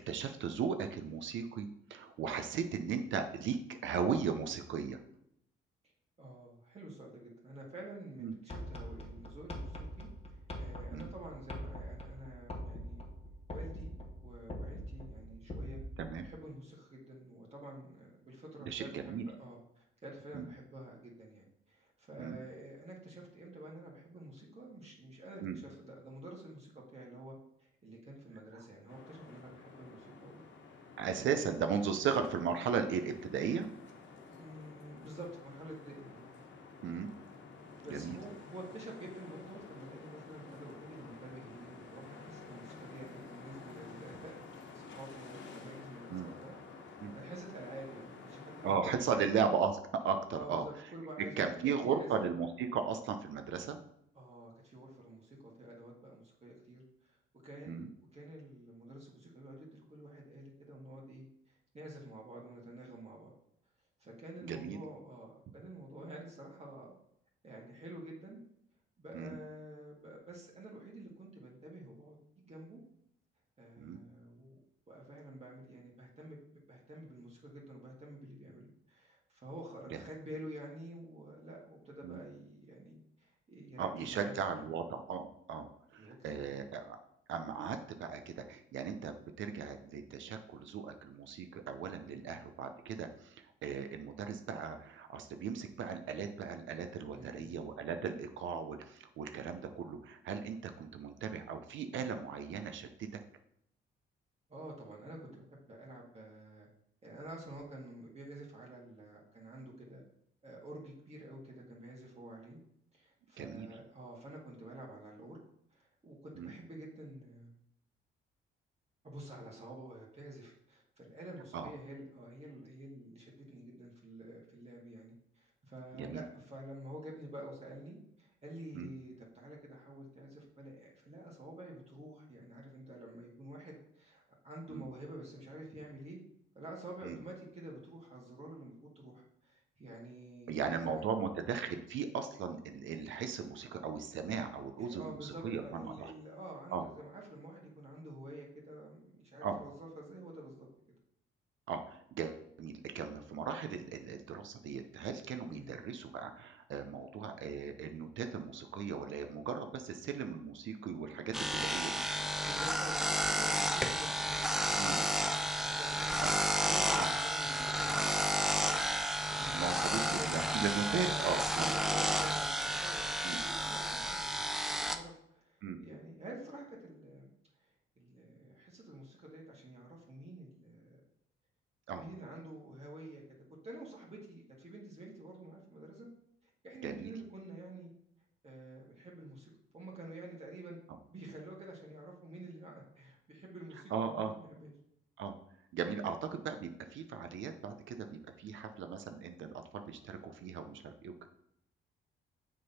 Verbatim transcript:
اكتشفت ذوقك الموسيقي وحسيت إن أنت ليك هوية موسيقية؟ آه، حلو السؤال ده جدًا. أنا فعلًا م إمم. اكتشفت هو إن ذوقي الموسيقي آآ أنا إمم. طبعًا زي ما أنا أنا يعني والدي و وعيلتي يعني شوية تمام. بيحبّوا الموسيقى جدًا، وطبعًا بالفطرة ده شيء طلعت فعلًا ب جميل. آه، طلعت فعلًا إمم. باحبها جدًا يعني. إمم. فأنا اكتشفت إمتى بقى إن أنا باحب الموسيقى، مش مش أنا اللي إمم. اكتشفت ده، ده مُدرّس الموسيقى بتاعي اللي هو اللي كان في المدرسة يعني، هو اكتشف إن أنا باحب الموسيقى و أساسًا ده منذ الصغر في المرحلة الإيه، الابتدائية؟ إمم، بالضبط في مرحلة ابتدائي آه. إمم. بس جميل. هو هو اكتشف جدًا النقطة لمّا لقاني مثلًا أنا already مهتم جدًا وواخد حصة الموسيقى ديّة بالنسبة للأداء صحابي وزمايلي في المدرسة إمم. وقتها، إمم. كان حصة ألعاب يعني، اكتشف إن آه، أنا حصة للعب أك أكتر آه آه. بالضبط، كُلّه بقى عايز كان في يعزف غرفة ويعزف للموسيقى أصلًا في المدرسة؟ آه، كانت في غرفة للموسيقى وفيها أدوات بقى موسيقية كتير، وكان إمم. وكان المدرس الموسيقى بيقعد يدّي لكل واحد آلة كده ونقعد إيه، نعزف مع بعض ونتناغم مع بعض. فكان جميل. الموضوع آه، كان الموضوع يعني الصراحة يعني حلو جدًا. بقى إمم. ب بس أنا الوحيد اللي كنت بانتبه وباقعد جنبه إمم. آآ، وبقى فعلًا باعمل يعني باهتم ب باهتم بالموسيقى جدًا وباهتم باللي بيعمله. فهو خر جميل. خَد باله يعني ولأ، وابتدى إمم. بقى ي يعني آه، يركّز معايا يشجّع شوية. الوضع آه، آه. بالضبط. آآ أمّا قعدت بقى كده يعني أنت بترجع لتشكُّل ذوقك الموسيقي أولًا للأهل وبعد كده آآ المُدرِّس بقى أصل بيمسك بقى الآلات بقى الآلات إمم. الوترية وآلات الإيقاع وال والكلام ده كُلّه، هل أنت كنت منتبه أو في آلة معيّنة شدِّتك؟ آه طبعًا، أنا كنت باحب ألعب يعني أنا أصلًا هو كان بيعزف على ال كان عنده كده آآ أورج كبير أوي كده كان بيعزف هو عليه. ف جميل. آه، فأنا كنت بالعب على الأورج، وكنت إمم. باحب جدًا أبُص على صوابعه وهي بتعزف، فالآلة آه. الموسيقية هي ال آه، هي ال هي اللي شدّتني جدًا في ال في اللعب يعني. جميل. فلأ، فلمّا هو جابني بقى وسألني، قال إمم. لي: "طَب تعالَ كده حاول تعزف." فلقى فلقى صوابعي بتروح، يعني عارف أنت لمّا يكون واحد عنده إمم. موهبة بس مش عارف يعمل إيه، فلقى صوابعي إمم. أوتوماتيك كده بتروح على الزرار اللي المفروض تروح. يعني يعني ساعتها الموضوع متدخِّل فيه أصلًا ال الحِس الموسيقي أو السماع أو ال الأذن آه بالضبط، الموسيقية آه، بمعنى ال أصح. ال آه، آه. عنده زي ما عارف لمّا واحد يكون عنده هواية كده مش عارف آه. يوظّفها إزاي، هو ده بالضبط كده. آه، جميل. كان في مراحل ال ال الدراسة ديّة، هل كانوا إمم. بيدرسوا بقى آآ موضوع آآ النوتات الموسيقية والّا مجرد بس السلم الموسيقي والحاجات البدائية دي؟ بصراحة هو كان السلِّم الموسيقي بس إمم. يعني السلِّم الموسيقي للنوتات الموسيقية. ما إنّما وصلوش لل للنوتات آه، آه. للنوتات آه، بصراحة يعني إمم. أول مرّة يعني أول مرّة إمم. يعني هي الصراحة كانت ال ال حصة الموسيقى ديّة عشان يعرفوا مين ال آه. مين اللي عنده هَوية كده، كنت أنا وصاحبتي كانت في بنت زميلتي برضه معايا في المدرسة، إحنا الاتنين جميل. اللي كنا يعني آآ بنحب الموسيقى، فهُم كانوا يعني تقريبًا آه. بيخلّوها كده عشان يعرفوا مين اللي ع بيحب الموسيقى آه، ومين اللي آه. ما بيحبهاش. آه، جميل. أعتقد بقى بيبقى في فعاليات بعد كده، بيبقى في حفلة مثلًا أنت الأطفال بيشتركوا فيها ومش عارف إيه وك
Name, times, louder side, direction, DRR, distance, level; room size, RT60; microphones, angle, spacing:
voice 1, 0.1-5.0 8.2-8.3 10.9-11.1 16.0-16.3 18.7-19.3 20.3-20.5 22.2-22.4 25.4-25.6 28.5-28.6 31.0-33.7 36.8-37.1 37.9-38.2 46.1-46.3 47.0-47.1 48.6-50.6 51.4-53.8 57.7-57.9 64.4-64.8 69.1-69.4 73.8-74.0 82.0-82.2 83.8-87.0 87.3-103.2 113.4-113.7 116.4-116.5 121.5-121.7 125.9-126.2 128.7-128.9 134.7-134.8 137.0-137.2 140.5-146.1 146.7-146.8 149.4-149.6 151.7-162.3 164.8-165.0 166.2-166.3 167.0-167.1 169.5-171.7 173.2-173.4 175.6-175.8 181.9-182.0 186.8-187.1 193.9-194.3 195.2-195.3 195.7-201.3, right 6 dB, 75° right, 8 dB, 0.7 m, -37 dB
voice 2, 6.2-13.0 13.5-15.8 16.2-30.5 31.3-31.5 34.2-36.3 37.8-46.6 46.8-49.3 50.3-52.2 54.2-57.2 57.4-63.3 64.0-66.9 67.4-68.4 69.0-72.8 73.6-74.6 74.9-84.7 86.0-86.6 92.1-92.4 97.1-97.5 104.5-106.7 107.0-110.0 110.4-112.6 112.9-115.4 115.7-117.5 119.0-136.2 136.5-141.3 144.8-150.7 155.4-155.9 162.4-166.2 166.6-168.9 169.3-170.3 170.9-171.2 171.5-177.3 177.6-181.0 182.0-183.2 183.6-186.1 186.4-187.9 188.4-190.8 191.1-194.7, right 1 dB, 30° right, -3 dB, 2.1 m, -49 dB
sound 1, 8.5-16.3, equal, 30° left, 1.1 m, -44 dB
sound 2, 28.9-48.7, left 4 dB, 65° left, 1.2 m, -52 dB
sound 3, 161.3-175.0, equal, ahead, 0.7 m, -32 dB
6.6 x 3.8 x 5.6 m, 0.73 s
cardioid pair, 90°, 20 cm